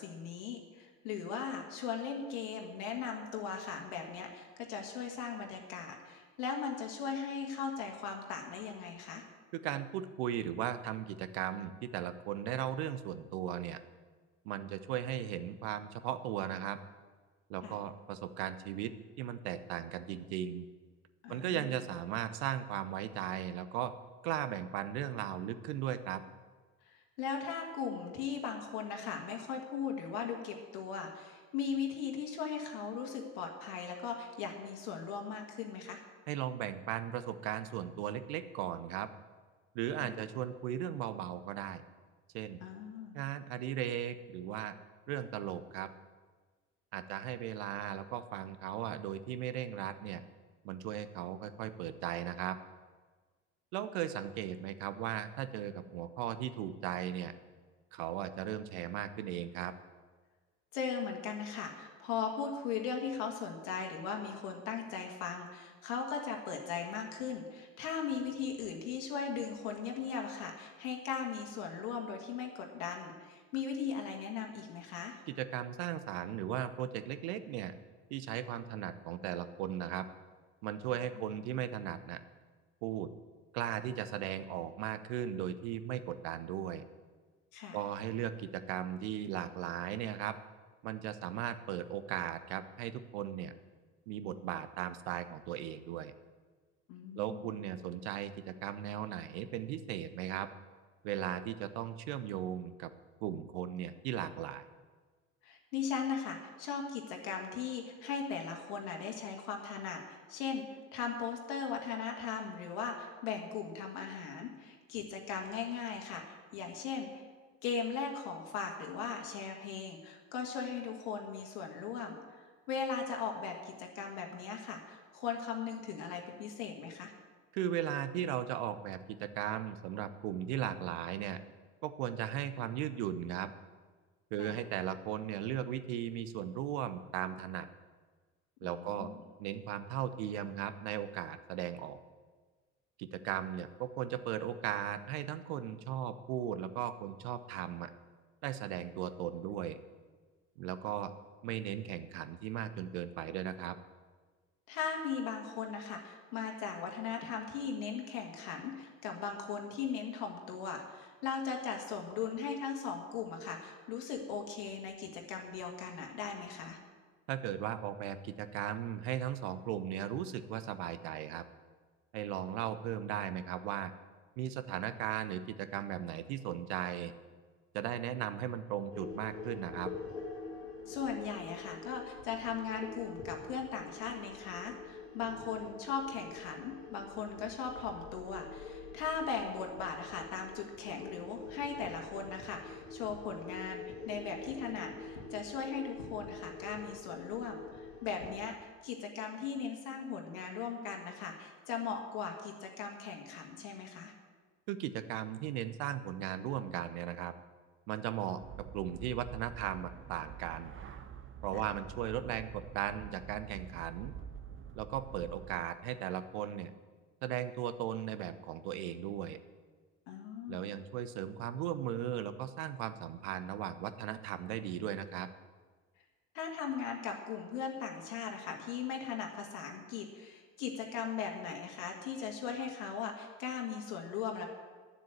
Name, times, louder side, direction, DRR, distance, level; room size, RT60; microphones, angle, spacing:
voice 1, 0.0-9.2 17.6-17.7 21.2-21.8 26.9-36.0 40.0-40.2 42.6-43.2 60.7-75.2 87.5-87.8 96.9-97.4 105.4-110.6 110.9-117.3 117.6-127.1 134.4-134.6 138.6-139.1 154.7-166.8 180.9-204.1 211.5-211.6 220.1-220.7 226.3-234.5, left 7 dB, 60° left, 2 dB, 1.6 m, -38 dB
voice 2, 9.6-13.8 14.4-16.8 17.5-18.9 19.2-20.7 21.3-23.9 24.2-26.2 36.3-39.1 39.7-41.8 42.3-42.6 43.1-44.7 45.1-45.9 46.9-50.2 50.6-52.6 53.7-57.3 57.9-59.7 75.3-77.7 78.1-80.1 80.6-82.2 82.8-83.1 83.5-86.8 87.7-90.3 90.8-93.5 94.1-96.1 97.2-100.5 101.0-102.9 103.2-104.7 127.5-131.4 131.8-133.5 134.3-137.7 138.6-139.1 139.4-142.0 143.0-147.9 148.4-149.8 150.6-151.1 151.4-153.8 167.3-171.4 172.1-173.9 174.4-177.1 177.7-179.9 204.7-207.3 207.9-208.4 208.7-210.7 211.4-214.1 214.8-216.7 217.2-219.4 220.5-225.3, right 11 dB, 60° right, 13 dB, 0.8 m, -37 dB
sound 1, 178.9-198.5, left 4 dB, 90° left, 1.7 m, -46 dB
sound 2, 208.4-215.6, right 8 dB, 35° right, 0.9 m, -47 dB
10.0 x 7.5 x 9.4 m, 1.4 s
figure-of-eight pair, 60°, 37 cm